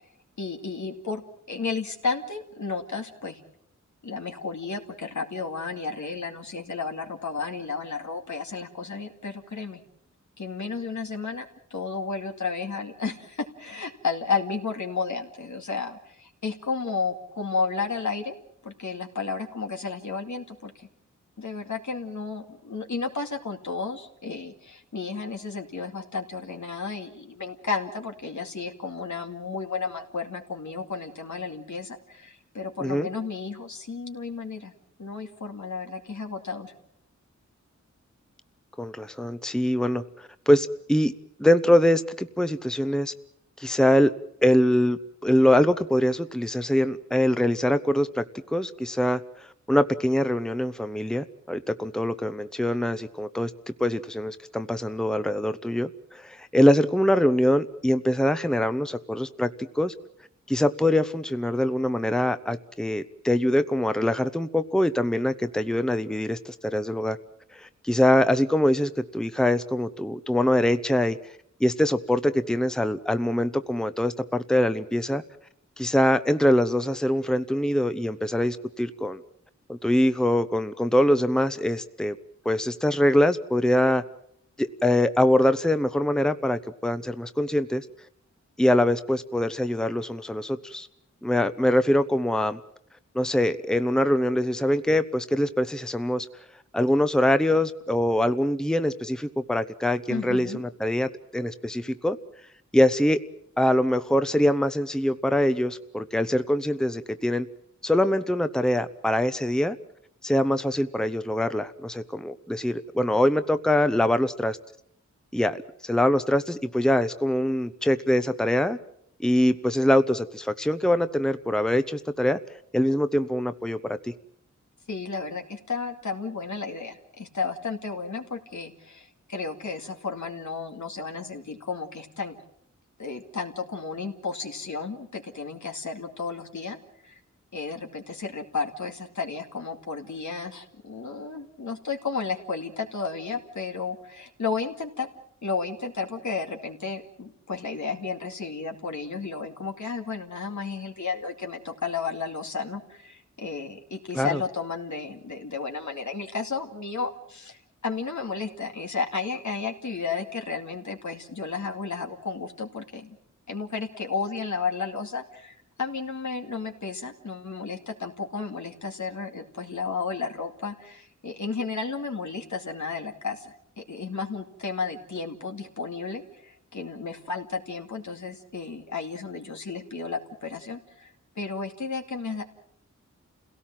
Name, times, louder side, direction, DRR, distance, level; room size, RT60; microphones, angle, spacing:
voice 1, 0.4-1.2 1.5-3.4 4.0-9.8 10.4-11.4 11.7-18.3 18.6-20.9 21.4-34.7 35.0-36.7 100.1-100.6 124.9-132.4 133.0-136.8 137.0-137.1 137.5-145.1 145.4-163.2 163.5-182.4, left 4 dB, 75° left, 4 dB, 2.4 m, -32 dB
voice 2, 38.8-41.1 41.4-43.1 43.6-44.1 44.4-48.2 48.5-53.5 53.8-59.9 60.5-67.2 67.5-71.2 71.6-75.2 75.8-79.2 79.7-82.2 82.4-84.0 84.6-87.9 88.6-90.9 91.2-92.6 93.1-96.3 96.7-102.2 102.7-103.2 103.6-107.5 107.8-109.8 110.2-114.6 115.3-118.8 119.2-122.4 122.7-124.1 154.1-154.3, left 1 dB, ahead, 11 dB, 0.9 m, -23 dB
28.5 x 17.5 x 7.5 m, 0.70 s
wide cardioid pair, 85°, 29 cm